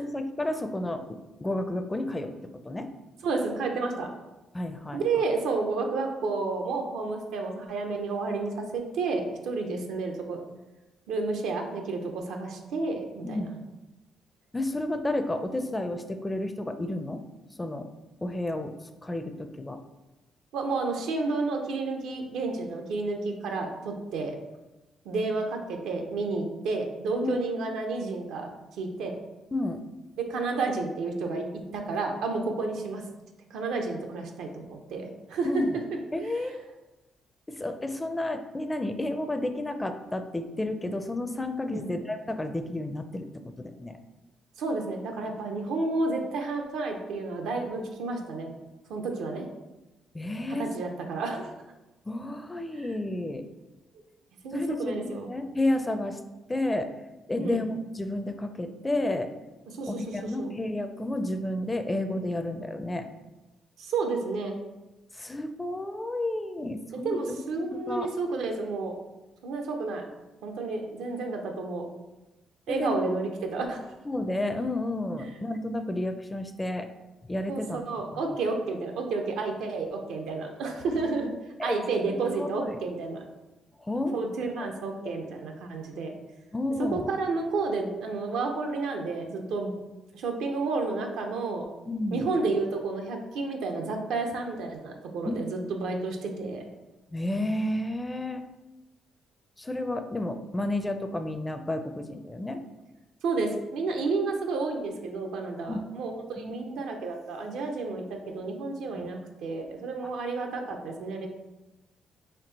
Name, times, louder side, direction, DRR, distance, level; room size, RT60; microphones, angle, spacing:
voice 1, 0.0-2.9 4.5-5.0 13.2-13.5 14.5-17.2 17.6-17.9 18.2-18.7 19.0-19.8 27.2-27.4 29.5-29.8 35.4-35.8 36.1-36.7 37.5-44.0 50.1-50.7 52.1-53.5 54.5-55.0 55.3-56.2 56.5-56.9 57.3-57.7 57.9-59.3 59.9-63.1 65.1-68.1 72.7-73.0 74.0-76.9 77.3-77.8 78.1-78.2 81.6-81.8 82.1-82.8 83.8-84.3 84.6-84.7 86.5-87.1 91.9-92.3 95.3-95.7 97.1-98.4 99.6-102.6 105.7-105.8 106.4-106.6 109.0-109.1, left 1 dB, 15° left, 8 dB, 0.4 m, -31 dB
voice 2, 3.2-4.1 4.9-10.4 11.1-13.5 20.5-24.4 25.0-29.2 30.2-33.0 33.5-35.6 41.7-41.9 44.6-48.5 48.9-49.5 50.6-51.5 52.8-52.9 54.4-55.3 57.4-57.6 59.7-60.0 60.4-60.5 63.8-64.6 66.9-69.0 69.4-70.0 70.4-71.9 72.7-73.8 77.5-81.3 81.6-83.2 84.1-86.1 86.8-89.7 90.1-91.7 92.1-96.6 103.2-111.3, right 3 dB, 85° right, 3 dB, 0.7 m, -31 dB
4.5 x 2.8 x 3.9 m, 1.0 s
cardioid pair, 90°, 0 cm